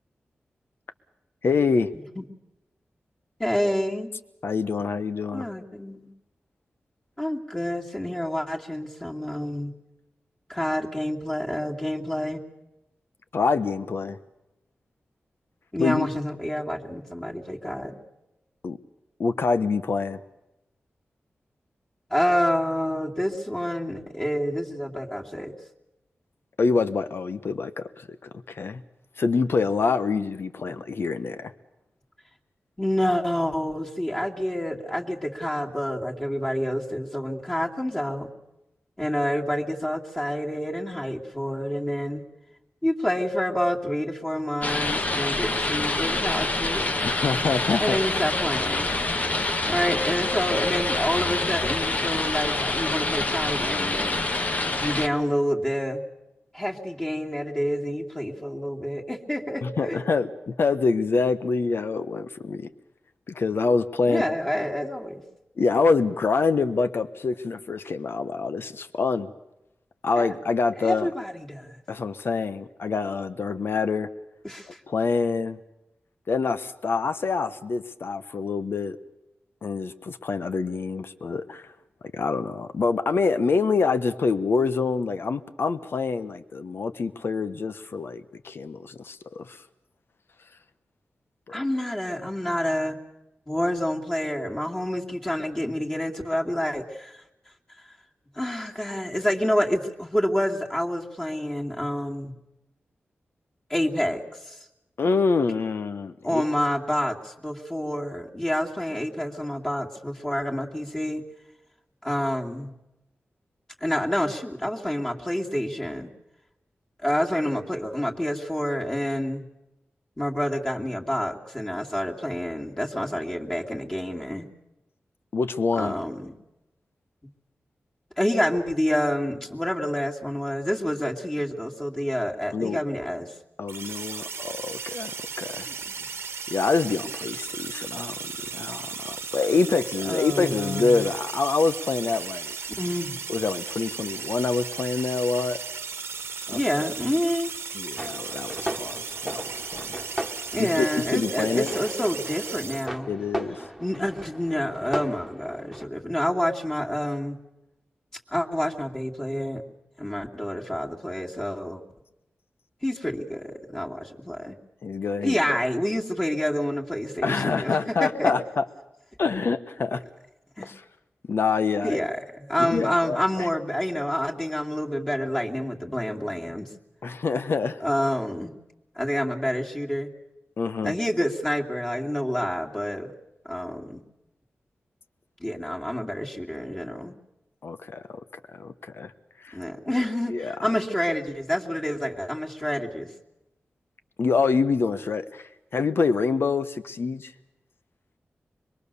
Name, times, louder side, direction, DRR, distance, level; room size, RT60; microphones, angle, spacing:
voice 1, 1.4-1.9 4.4-5.4 13.3-14.2 15.8-16.1 18.6-18.8 19.2-20.2 26.6-28.8 29.2-31.5 47.0-48.0 49.4-49.6 59.6-62.7 63.3-64.2 65.6-69.3 70.0-71.1 71.9-74.1 74.9-75.6 76.3-79.0 79.6-81.7 82.1-89.6 105.0-106.4 125.3-125.9 132.5-132.8 133.6-135.7 136.5-142.6 143.3-145.6 146.5-146.6 147.7-150.0 150.6-150.9 151.1-151.7 153.1-153.6 164.8-165.4 167.2-168.6 169.2-170.0 170.6-170.8 171.3-172.0 172.6-173.5 177.0-177.8 180.6-180.9 187.6-188.2 188.6-189.1 189.4-189.6 190.3-190.7 194.2-197.3, left 4 dB, 70° left, 11 dB, 1.2 m, -26 dB
voice 2, 1.9-2.3 3.4-4.1 5.3-6.1 7.2-9.7 10.5-12.4 15.7-18.0 22.1-25.5 30.7-30.9 32.8-38.3 39.0-42.2 42.8-46.9 47.8-48.9 49.7-54.3 54.8-56.0 56.5-60.0 64.1-65.2 70.2-70.4 70.8-71.8 74.4-74.8 91.5-93.0 93.5-97.2 97.8-97.9 98.3-102.3 103.7-104.6 106.2-111.2 112.0-112.7 113.8-116.1 117.0-119.5 120.2-124.5 125.8-126.4 128.2-133.3 135.7-136.1 140.0-141.1 142.8-143.2 146.5-147.5 150.5-153.1 153.8-157.4 158.3-159.6 160.0-161.8 162.8-164.6 165.2-168.3 169.9-170.0 170.6-170.7 171.8-176.7 177.8-178.5 179.0-180.1 180.8-183.1 183.4-184.0 185.4-187.2 189.5-193.1, equal, 15° left, -2 dB, 2.5 m, -28 dB
sound 1, 44.6-55.1, left 2 dB, 40° left, 1.3 m, -26 dB
sound 2, 133.7-152.9, right 5 dB, 85° right, 1.5 m, -36 dB
sound 3, 148.0-155.9, equal, ahead, 1.8 m, -37 dB
25.0 x 22.0 x 6.9 m, 0.92 s
wide cardioid pair, 90°, 4 cm